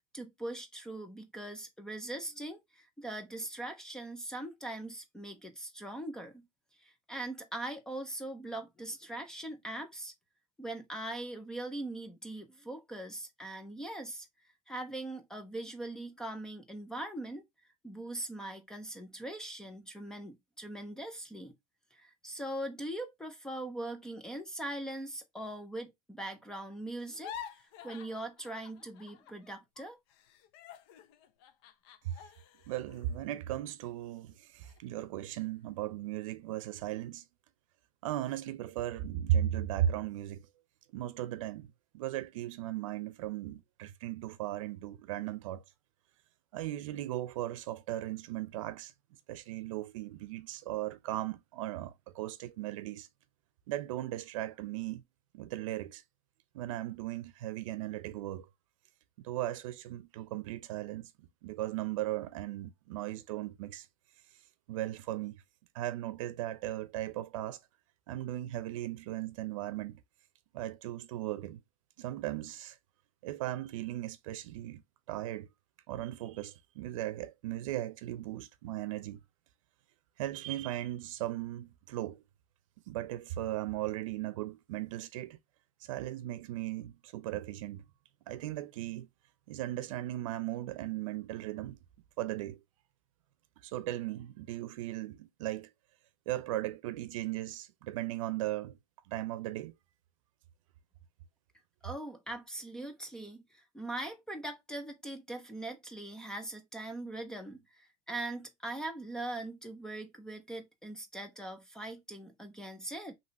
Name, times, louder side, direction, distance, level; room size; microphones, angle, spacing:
voice 1, 0.1-6.5 6.8-10.1 10.6-14.3 14.7-17.4 17.8-21.5 21.9-30.0 101.8-113.1, right 1 dB, 5° left, 0.4 m, -41 dB
sound 1, 27.0-29.5 29.8-34.1 34.6-34.8 35.2-35.7, left 8 dB, 45° left, 0.6 m, -50 dB
voice 2, 32.7-37.2 38.0-40.5 40.9-45.6 46.5-48.9 49.3-53.1 53.7-55.0 55.3-56.0 56.5-58.5 59.2-63.9 64.7-65.4 65.7-67.6 68.1-70.0 70.5-71.6 72.0-72.8 73.2-74.8 75.1-75.5 75.9-79.2 80.2-82.2 82.9-85.4 85.8-87.9 88.3-89.1 89.5-91.8 92.2-92.6 93.6-95.7 96.3-98.8 99.1-99.7, right 13 dB, 70° right, 0.6 m, -37 dB
5.2 x 3.0 x 3.0 m
supercardioid pair, 180°, 18 cm